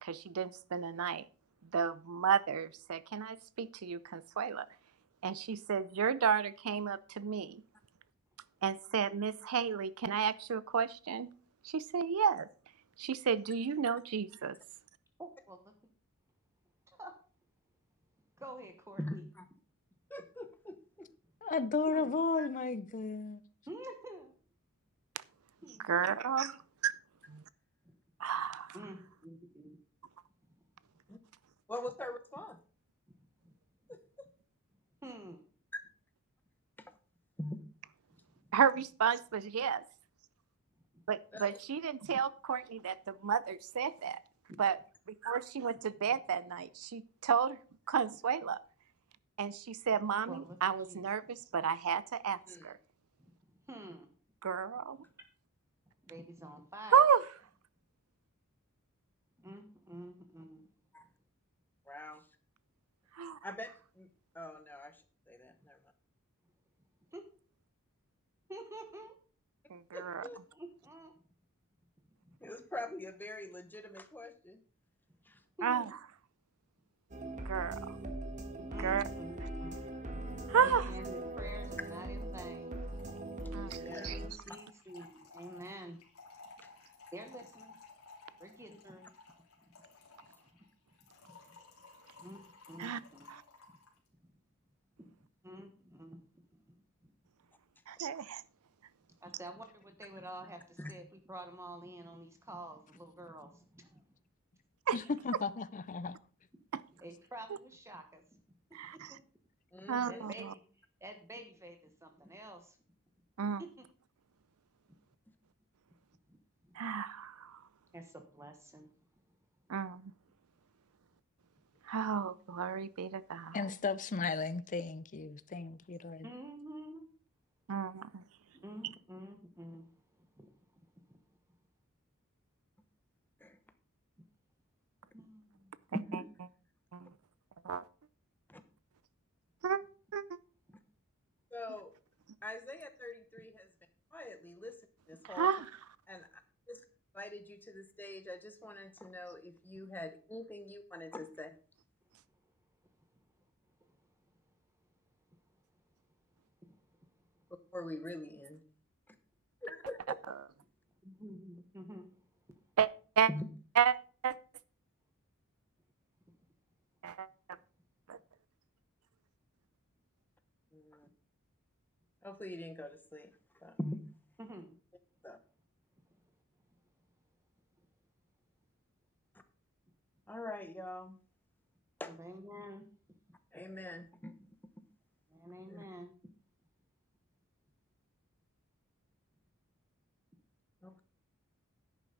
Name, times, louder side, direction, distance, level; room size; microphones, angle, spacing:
voice 1, 0.0-1.2 1.7-4.7 5.2-7.6 8.6-11.3 11.6-12.5 13.0-14.6 25.8-26.6 26.8-26.9 28.2-28.8 38.5-39.8 41.1-44.2 44.6-44.8 45.1-47.6 47.9-48.6 49.4-52.4 52.6-52.7 54.4-55.0 56.9-57.2 63.2-63.4 69.7-70.2 75.6-75.9 77.5-77.8 78.6-79.0 80.5-80.9 83.5-84.2 92.8-93.0 93.3-93.4 97.9-98.4 104.9-105.0 106.7-106.8 108.7-109.1 109.9-110.5 113.4-113.6 116.8-117.6 119.7-120.1 121.9-123.6 127.7-128.2 136.9-137.1 137.6-137.8 139.6-139.8 140.1-140.4 145.2-145.7 162.8-162.9 163.2-163.3 163.8-164.0 164.2-164.4 167.0-167.6 168.1-168.2, right 7 dB, 80° right, 0.5 m, -32 dB
voice 2, 15.2-15.6 16.9-17.1 18.4-19.2 21.9-22.1 23.7-24.3 25.6-25.9 27.8-28.0 28.7-29.8 30.5-30.6 33.1-33.2 33.4-33.5 35.0-35.4 38.3-38.6 40.9-41.0 50.3-51.1 53.2-53.3 53.6-54.1 56.0-57.0 59.4-60.7 67.1-67.2 68.5-69.2 70.5-71.1 72.2-72.4 75.6-75.9 78.4-80.2 80.6-82.8 83.9-86.1 87.1-87.8 88.4-89.1 89.6-89.7 90.5-90.6 91.3-91.6 92.2-93.4 94.2-94.3 95.0-96.2 96.5-96.8 97.0-97.1 99.2-104.0 107.0-108.4 108.7-109.2 109.8-110.6 111.0-112.8 113.6-113.9 116.3-116.4 116.6-116.8 117.9-118.9 126.2-127.1 128.5-130.5 131.1-131.4 135.1-135.7 156.7-156.8 161.0-162.1 174.4-174.7 182.1-182.9 185.3-186.2, right 1 dB, 15° right, 1.2 m, -49 dB
voice 3, 19.0-19.5 20.1-21.1 22.4-22.5 31.1-31.2 31.7-32.6 33.9-34.3 36.9-37.0 37.4-37.6 41.3-41.6 52.5-52.7 60.9-61.0 61.9-62.3 63.4-64.1 64.3-65.8 69.9-70.4 72.4-74.6 75.2-75.4 83.4-83.5 83.8-84.1 84.5-84.6 86.6-86.7 97.9-98.0 100.8-100.9 109.7-110.3 133.4-133.6 135.9-136.2 138.5-138.6 141.5-141.9 142.4-143.7 144.1-144.8 145.1-145.5 146.1-146.4 146.7-146.8 147.1-151.6 157.7-158.6 159.1-159.2 159.6-160.2 163.3-163.5 170.7-171.1 172.2-173.3 173.6-174.0 175.2-175.4 180.3-181.2 182.0-182.1 183.5-184.4 185.7-185.8 190.8-191.0, left 1 dB, 10° left, 0.9 m, -44 dB
voice 4, 21.4-23.4 104.9-106.2 123.5-126.3, left 4 dB, 35° left, 0.5 m, -34 dB
sound 1, 77.1-84.3, right 1 dB, 35° right, 1.4 m, -41 dB
Trickle dribble / Fill (with liquid), 80.3-80.4 80.6-80.7 80.9-94.0, left 4 dB, 75° left, 3.2 m, -57 dB
11.0 x 9.1 x 3.9 m
head